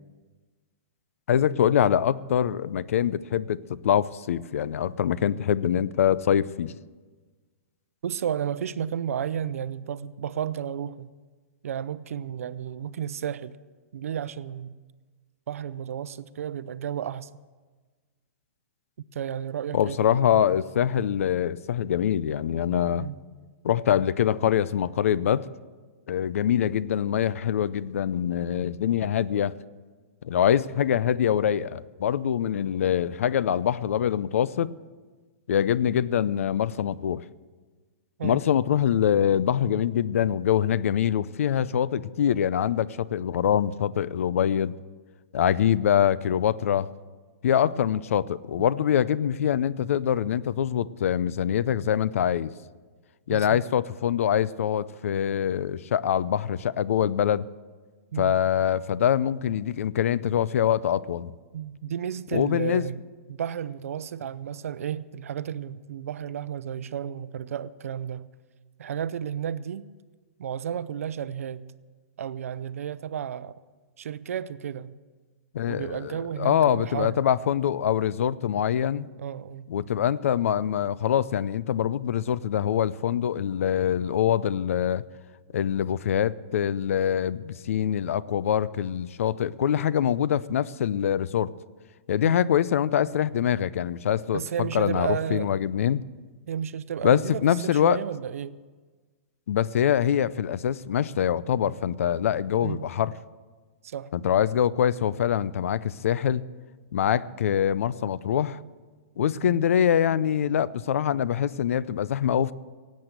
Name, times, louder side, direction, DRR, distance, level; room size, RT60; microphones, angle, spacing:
voice 1, 1.3-6.7 19.7-23.1 23.6-25.5 26.1-29.5 30.2-34.7 35.5-37.2 38.2-44.7 45.3-46.9 47.4-52.5 53.3-57.4 58.2-61.3 62.3-62.9 75.5-79.1 79.7-85.0 85.5-91.5 92.1-96.0 97.0-98.0 99.5-103.1 104.1-106.4 106.9-108.6 109.2-112.5, left 9 dB, 75° left, 19 dB, 0.6 m, -24 dB
voice 2, 8.0-11.1 11.6-13.6 13.9-14.7 15.5-17.3 19.1-20.2 23.0-23.2 38.2-38.4 48.6-48.7 53.3-53.7 58.1-58.4 61.5-63.0 63.3-68.3 68.8-69.9 70.4-71.7 72.2-73.6 74.0-75.0 75.7-77.3 79.2-79.7 92.3-92.5 94.3-95.5 96.5-98.6 102.6-102.9 103.8-104.1 109.4-109.6, right 9 dB, 80° right, 17 dB, 0.6 m, -32 dB
17.0 x 8.5 x 7.8 m, 1.4 s
hypercardioid pair, 155°, 8 cm